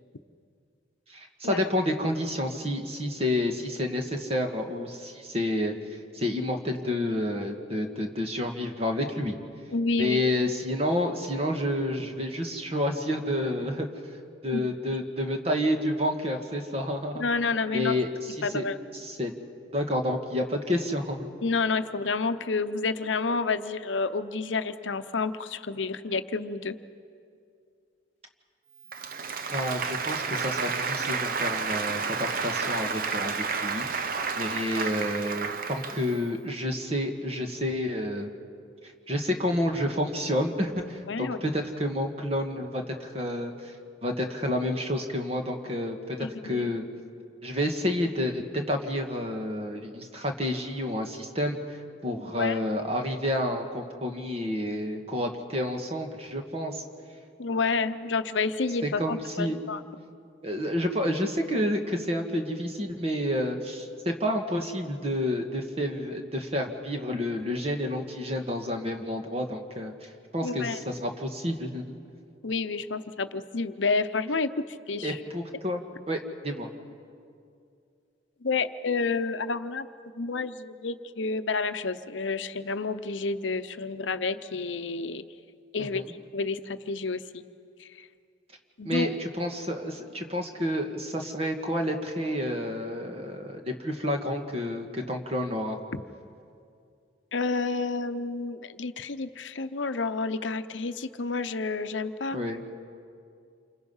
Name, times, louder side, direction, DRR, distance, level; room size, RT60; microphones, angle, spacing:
voice 1, 1.1-5.7 6.1-9.4 10.0-13.9 14.4-17.3 17.7-18.7 19.0-19.3 19.7-21.3 29.5-33.4 33.6-33.9 34.3-38.3 39.1-43.7 44.0-46.8 47.4-56.8 58.8-59.6 60.4-71.8 75.0-75.8 76.1-76.2 76.4-76.7 85.8-86.1 88.8-95.8 102.3-102.6, left 1 dB, 30° right, 3 dB, 1.8 m, -29 dB
voice 2, 9.7-10.2 14.5-14.6 17.1-17.9 18.4-18.8 21.4-26.7 41.1-41.4 46.2-46.7 52.3-52.6 57.4-59.8 70.4-70.8 72.4-75.2 78.4-79.9 80.1-85.2 85.7-86.0 86.3-87.4 87.8-88.1 88.8-89.1 95.9-96.0 97.3-102.4, left 4 dB, 85° left, 11 dB, 0.8 m, -29 dB
Applause, 28.8-36.3, right 5 dB, 50° right, 0.9 m, -31 dB
28.0 x 25.0 x 5.6 m, 2.4 s
head